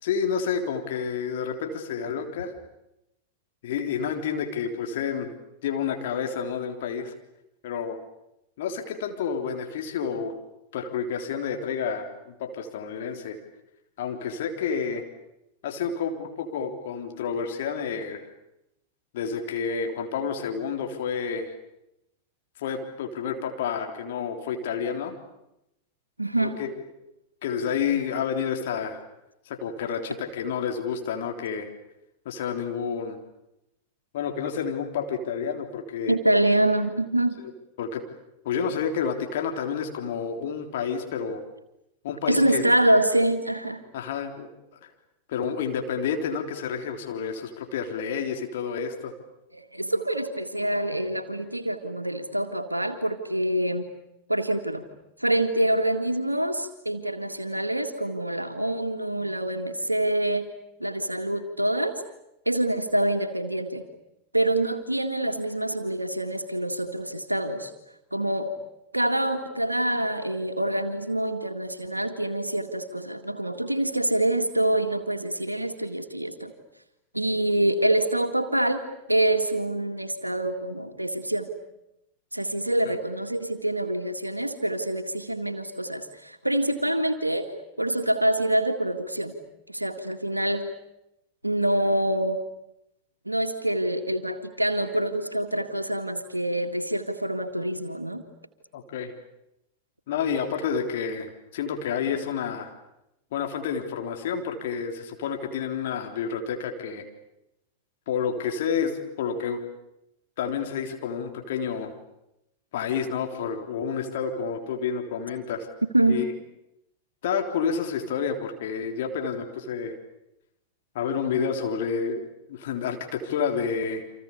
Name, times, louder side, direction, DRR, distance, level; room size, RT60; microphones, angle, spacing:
voice 1, 0.0-2.5 3.6-5.3 5.6-7.1 7.6-8.0 8.6-10.3 10.7-13.4 14.0-15.0 15.6-18.3 19.1-21.5 22.6-25.2 26.4-26.7 27.4-29.0 29.5-31.7 32.3-33.2 34.1-36.1 37.4-37.5 37.8-38.0 38.4-41.4 42.0-42.6 43.9-44.5 44.8-44.9 45.3-49.1 82.9-83.0 98.7-99.1 100.1-102.7 103.3-107.0 108.1-109.6 110.4-112.0 112.7-115.7 116.1-116.3 117.2-119.9 121.0-122.2 122.5-124.0, left 6 dB, 55° left, 4 dB, 3.5 m, -29 dB
voice 2, 26.2-26.6 36.1-37.4 42.3-43.8 49.5-53.9 54.3-54.8 55.2-60.5 60.8-62.0 62.5-63.8 64.3-67.7 68.1-68.5 68.9-76.5 77.1-81.5 82.3-87.5 87.8-89.3 89.7-90.7 91.4-92.4 93.3-98.2 115.9-116.2, right 1 dB, 85° right, 7 dB, 1.9 m, -26 dB
29.0 x 26.5 x 7.0 m, 0.88 s
figure-of-eight pair, 90°, 0 cm